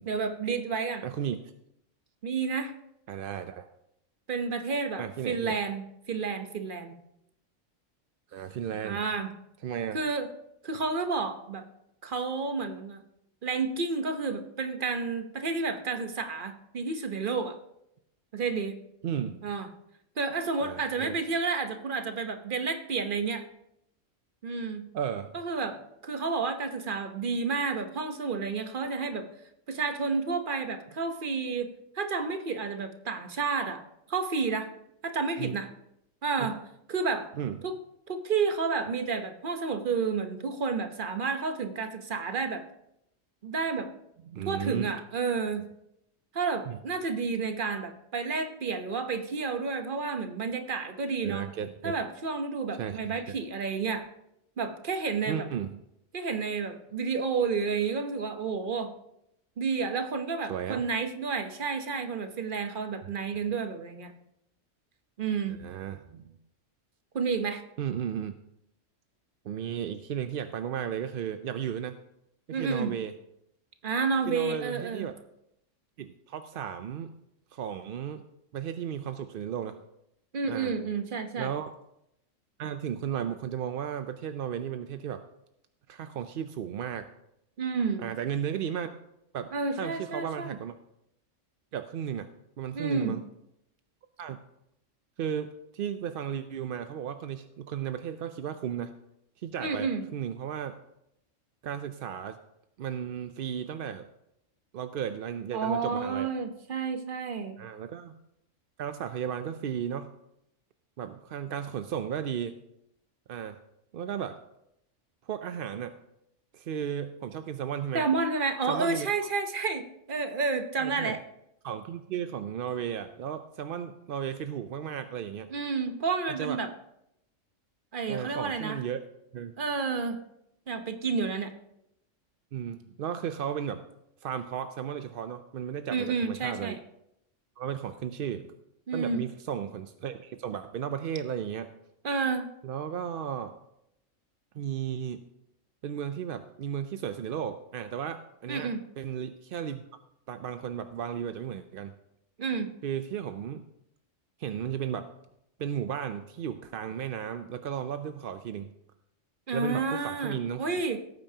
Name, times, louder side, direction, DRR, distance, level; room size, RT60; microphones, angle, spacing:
voice 1, 0.1-1.1 2.2-2.7 4.3-7.0 8.8-9.3 9.9-10.3 10.6-11.6 12.0-13.0 13.4-17.6 18.3-18.8 19.4-19.7 20.2-23.4 24.4-24.9 25.3-29.3 29.7-34.7 35.0-35.7 36.2-36.6 36.9-37.3 37.6-37.8 38.1-42.6 43.4-43.9 44.5-45.7 46.3-51.5 51.8-54.1 54.6-55.5 56.1-58.9 59.6-64.1 65.2-65.6 67.1-67.6 72.5-73.0 73.8-75.1 80.3-81.5 87.6-88.1 89.5-90.6 92.7-93.2 99.6-100.0 105.5-107.6 117.9-121.2 125.5-126.7 127.9-128.8 129.6-130.2 130.7-131.5 135.9-136.8 138.9-139.2 142.0-142.5 148.5-148.8 152.4-152.7 159.5-161.0, right 4 dB, 45° right, 7 dB, 1.0 m, -30 dB
voice 2, 1.0-1.4 3.1-3.7 5.0-5.6 8.3-9.0 9.6-10.0 19.0-19.4 20.6-21.2 24.9-25.3 35.4-35.6 36.4-36.5 37.4-37.6 44.3-44.9 46.7-46.8 51.2-51.9 52.7-53.3 55.3-55.8 60.5-60.8 63.0-63.1 65.6-66.4 67.8-68.3 69.4-72.0 72.5-73.1 74.3-75.1 76.0-77.2 77.5-78.2 78.5-79.8 80.5-80.7 81.4-81.7 82.6-85.2 85.9-87.1 88.0-88.9 89.3-90.8 91.7-92.3 92.6-93.2 94.2-94.4 95.2-98.9 99.4-100.8 101.6-102.4 102.8-104.1 104.7-106.3 107.6-108.2 108.8-110.1 111.0-112.6 113.3-113.6 113.9-114.4 115.3-115.9 116.5-118.1 118.7-119.1 120.8-121.2 121.6-125.5 126.4-126.6 128.1-129.0 129.3-129.5 132.5-133.8 134.2-136.8 137.6-138.5 138.9-141.7 142.6-143.5 144.5-145.2 145.8-149.8 150.3-151.9 152.8-153.6 154.4-155.1 155.6-158.7 159.5-160.6, right 9 dB, 60° right, 9 dB, 0.6 m, -34 dB
17.0 x 8.8 x 2.8 m, 0.81 s
omnidirectional pair, 1.3 m